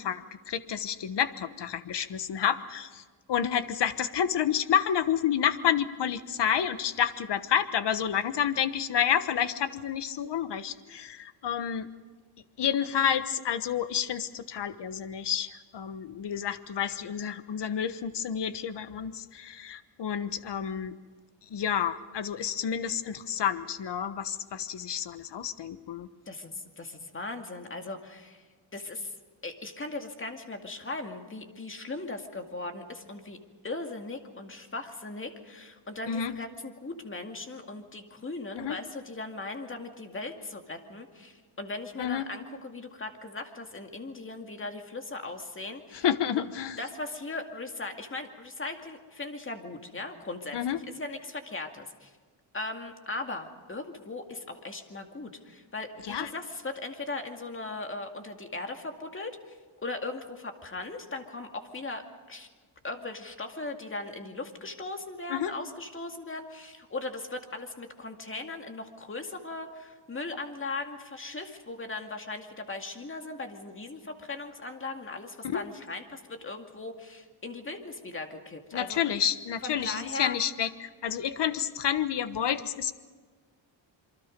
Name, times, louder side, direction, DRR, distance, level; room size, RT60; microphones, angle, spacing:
voice 1, 0.0-3.0 3.3-11.9 12.6-20.9 21.5-26.1 36.1-36.3 38.5-38.8 42.0-42.2 45.9-46.8 50.5-50.8 56.0-56.3 65.3-65.5 75.4-75.6 78.7-82.9, left 8 dB, 55° left, 12 dB, 1.3 m, -29 dB
voice 2, 26.3-28.4 28.7-29.1 29.4-33.4 33.6-46.0 46.8-50.6 51.0-52.1 52.5-62.5 62.8-79.0 79.6-80.4, left 3 dB, 25° left, 5 dB, 2.3 m, -38 dB
27.5 x 24.0 x 5.3 m, 1.4 s
cardioid pair, 135°, 50 cm